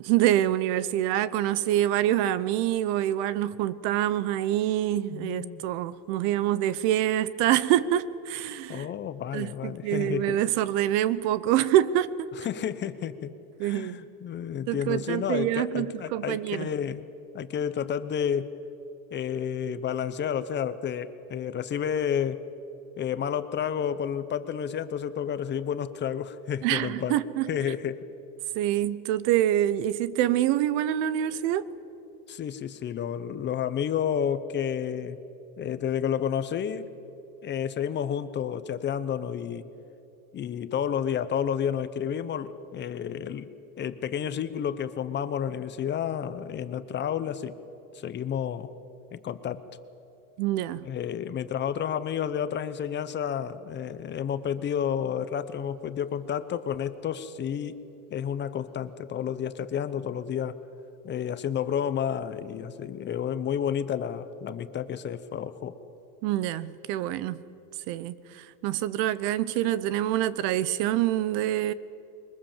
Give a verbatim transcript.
De universidad conocí varios amigos, igual nos juntábamos ahí, esto, nos íbamos de fiesta, Oh, vale, así que me vale. desordené un poco. Sí. ¿Tú Entiendo, qué sí, tal no, te hay que, llevas hay, con tus hay- hay compañeros? que, hay que tratar de eh, balancear, o sea, te eh, recibe eh, malos tragos por parte de la universidad, entonces toca recibir buenos tragos, menos mal. Sí, ¿tú te hiciste amigos igual en la universidad? Sí, sí, sí, lo- los amigos que eh, desde que lo conocí, eh, seguimos juntos chateándonos y, y todos los días, todos los días nos escribimos. eh, el, el pequeño círculo que formamos en la universidad, en nuestra aula, sí, seguimos en contacto. Ya. Eh, mientras otros amigos de otras enseñanzas eh, hemos perdido el rastro, hemos perdido contacto, con estos sí es una constante, todos los días chateando, todos los días eh, haciendo bromas y así. Eh, Es muy bonita la, la amistad que se forjó. Ya, qué bueno. Sí. Nosotros acá en Chile tenemos una tradición de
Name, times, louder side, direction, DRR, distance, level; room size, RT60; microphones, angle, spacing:
voice 1, 0.0-8.9 9.3-12.3 13.6-14.0 14.7-16.7 26.6-27.7 28.5-31.7 50.4-50.9 66.2-67.4 67.9-71.7, right 12 dB, 60° right, 17 dB, 0.9 m, -26 dB
voice 2, 5.1-5.6 8.7-10.4 12.4-13.3 13.6-17.1 17.3-18.5 19.1-22.4 23.0-27.1 27.5-28.0 32.3-35.2 35.6-36.9 37.4-39.7 40.3-43.5 43.8-47.6 47.9-48.7 49.1-49.6 50.8-57.8 58.1-60.6 61.0-65.7, left 8 dB, 25° left, 12 dB, 0.8 m, -30 dB
22.5 x 21.0 x 7.4 m, 2.9 s
supercardioid pair, 140°, 40 cm